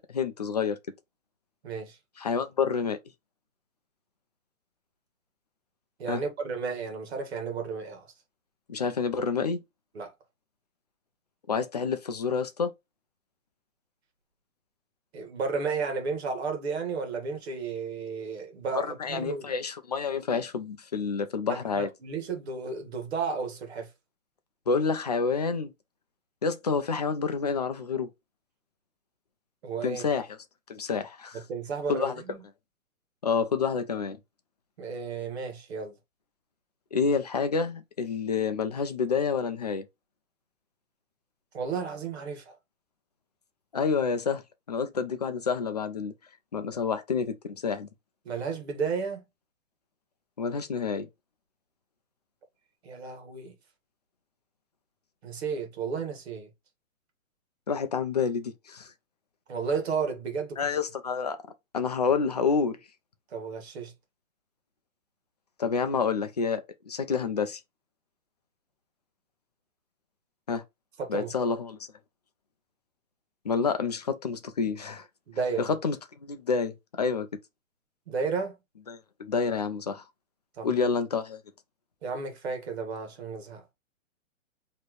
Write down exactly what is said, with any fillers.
هنت صغير كده، ماشي. حيوان برّمائي. يعني ها؟ إيه برّمائي؟ أنا مش عارف يعني إيه برّمائي أصلًا. مش عارف يعني إيه برّمائي؟ لأ. وعايز تحل الفزورة يا اسطى؟ آآ برّمائي يعني بيمشي على الأرض يعني والّا بيمشي بقى برّمائي يعني ينفع برّه يعيش في المَيّة وينفع يعيش في ب في ال في ما البحر ما عادي. تقوليش الض الضفدعة أو السلحفاة. باقول لك حيوان يا اسطى هو في حيوان برّمائي نعرفه غيره؟ هو إيه؟ تمساح يا اسطى، تمساح. ده التمساح خُد واحدة برّمائي؟ كمان. آه، خُد واحدة كمان. آآ ماشي يالّا. إيه هي الحاجة اللي ما لهاش بداية ولا نهاية؟ والله العظيم عارفها. أيوه هي سهلة، أنا قُلت أدّيك واحدة سهلة بعد ال ما ما سوّحتني في التمساح دي. ما لهاش بداية وما لهاش نهاية. يا لهوي! نسيت، والله نسيت. راحت عن بالي دي. والله طارت بجد لا كنت يا اسطى أنا أنا هاقول هاقول. طب غشّشني. طب يا عم هاقول لك، هي شكل هندسي. ها، خط بقت سهلة مستقيم. خالص أهي. ما لأ مش خط مستقيم. دايرة. الخط المستقيم ليه بداية، أيوه كده. دايرة؟ الدايرة الدايرة يا عم صح. طب قُل يالّا أنت واحدة كده. يا عم كفاية كده بقى عشان أنا زهقت.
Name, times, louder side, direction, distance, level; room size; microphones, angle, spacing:
voice 1, 0.1-0.8 2.2-3.0 6.1-6.2 8.7-9.6 11.5-12.7 19.0-21.9 24.7-25.7 26.4-28.1 29.8-30.3 30.7-31.4 31.9-32.2 33.2-34.2 36.9-39.8 43.7-46.1 46.5-47.9 50.4-51.1 57.7-58.9 60.6-61.4 61.7-62.8 65.6-67.6 70.5-70.6 71.1-71.8 73.4-75.1 75.6-77.3 78.9-80.0 80.6-81.4, left 5 dB, 30° left, 0.5 m, -28 dB
voice 2, 1.6-2.0 6.0-8.1 9.9-10.1 15.1-19.5 21.5-23.9 29.6-30.0 31.5-32.4 34.8-36.0 41.5-42.6 48.3-49.3 52.8-53.5 55.2-56.5 59.5-60.7 63.3-63.9 71.0-71.3 75.3-75.7 78.1-78.6 80.6-80.9 82.0-83.6, right 5 dB, 50° right, 1.8 m, -33 dB
4.3 x 3.2 x 3.1 m
hypercardioid pair, 170°, 40 cm